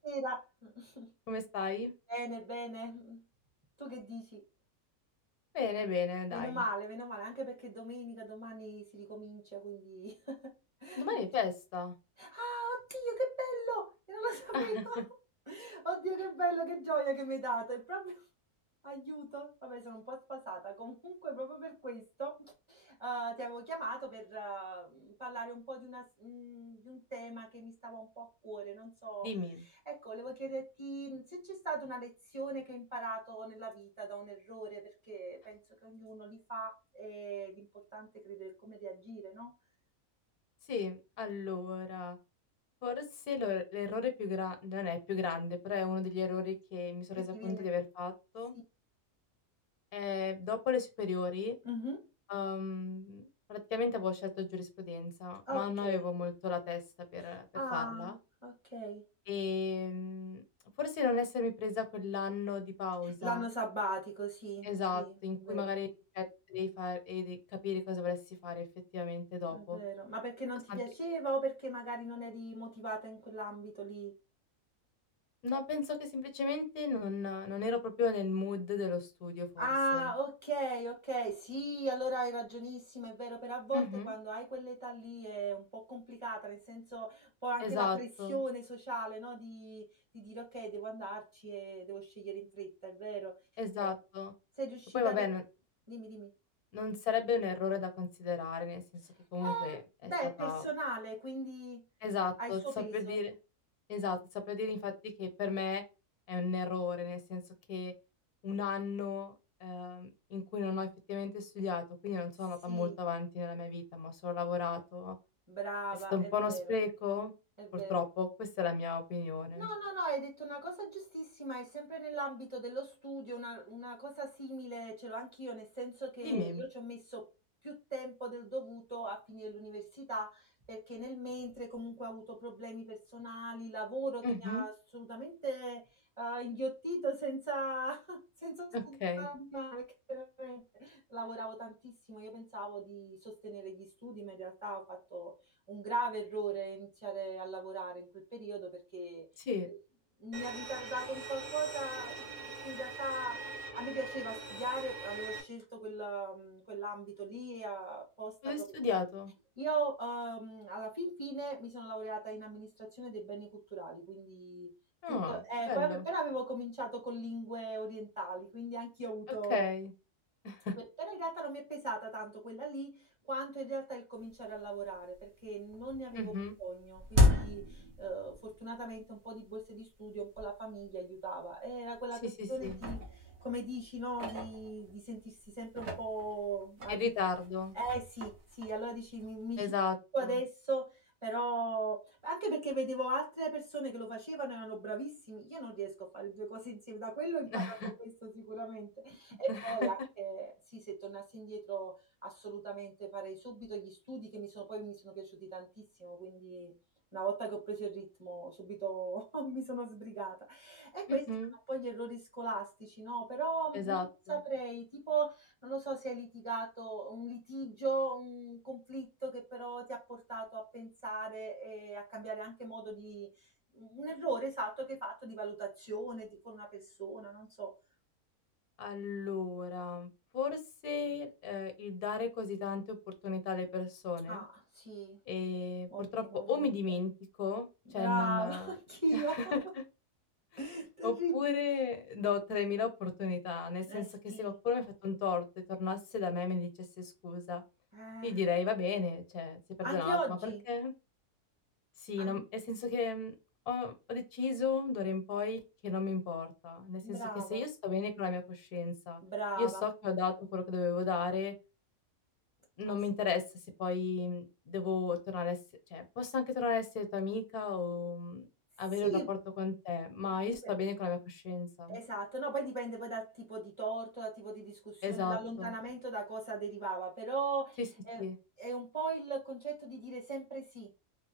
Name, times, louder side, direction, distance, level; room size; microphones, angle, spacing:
voice 1, 0.0-1.1 2.1-3.2 3.8-4.4 6.3-10.5 10.8-11.1 12.2-15.0 15.5-18.2 18.8-29.3 29.9-37.7 37.9-39.5 47.2-47.7 51.6-52.0 55.5-56.0 57.2-58.1 58.4-59.0 63.0-64.7 64.9-65.2 65.4-65.7 69.5-74.1 79.6-89.8 90.1-93.3 93.8-93.9 94.6-95.3 95.9-96.3 99.4-101.8 102.4-103.2 112.7-113.0 115.5-116.6 117.6-118.0 119.5-127.2 127.6-130.4 130.7-135.8 136.2-145.3 145.7-148.1 148.3-149.3 149.6-149.8 150.2-153.4 153.7-158.6 159.6-164.7 165.3-169.7 170.8-172.9 173.3-176.3 176.6-183.0 183.4-187.1 187.7-188.3 188.6-189.7 190.1-190.9 191.2-192.0 192.2-201.9 202.2-205.7 206.0-206.7 207.1-211.2 211.7-223.3 223.7-227.7 234.3-235.2 235.9-236.7 237.9-239.4 240.6-241.6 243.9-244.0 244.3-244.5 247.9-248.4 249.8-250.6 252.2-252.4 257.0-257.6 259.2-259.8 262.9-263.0 269.0-269.3 270.4-270.7 271.9-277.8 278.0-278.2 278.6-280.9, right 2 dB, 20° right, 0.9 m, -39 dB
voice 2, 1.3-1.9 5.5-6.6 11.0-11.9 14.5-15.0 29.2-29.6 40.7-42.2 42.8-48.5 49.9-51.6 52.3-56.8 57.1-57.4 57.7-58.2 59.3-60.4 60.8-63.4 64.6-65.9 66.1-67.4 67.6-68.2 68.4-68.7 68.9-69.8 70.7-70.8 75.4-80.0 83.7-84.1 87.6-88.4 93.6-94.3 94.9-95.4 96.7-98.8 99.3-100.1 100.4-100.6 102.0-103.3 103.9-104.2 104.5-104.9 105.2-105.8 106.3-107.4 107.7-107.9 108.4-109.3 109.6-115.2 116.1-117.3 117.7-119.7 126.2-126.6 134.2-134.6 138.7-139.3 149.5-149.7 158.4-159.3 165.0-165.4 165.7-166.0 169.5-169.9 170.4-170.7 176.2-176.5 182.2-182.8 186.9-187.7 189.6-190.0 197.5-197.9 199.5-199.9 211.1-211.5 213.7-214.1 228.8-233.0 233.2-234.4 235.3-237.1 237.4-238.7 239.1-239.2 239.5-239.6 240.5-240.6 241.0-244.0 244.4-246.7 247.0-247.6 248.2-250.2 250.4-250.9 252.0-253.3 253.7-257.2 257.5-259.2 259.6-261.5 262.8-263.4 263.8-265.6 265.9-268.5 268.8-272.0 275.0-275.7 277.8-277.9 278.2-278.4, left 5 dB, 80° left, 1.3 m, -35 dB
Bowed string instrument, 150.3-155.4, right 4 dB, 65° right, 1.7 m, -43 dB
sound 1, 174.3-174.4 174.8-175.4 175.7-178.6 178.9-179.0 179.8-179.9 180.4-180.5 180.8-181.0 181.7-182.2 182.5-185.2 185.6-189.5, left 1 dB, 50° right, 1.1 m, -34 dB
3.7 x 2.2 x 2.8 m
omnidirectional pair, 1.6 m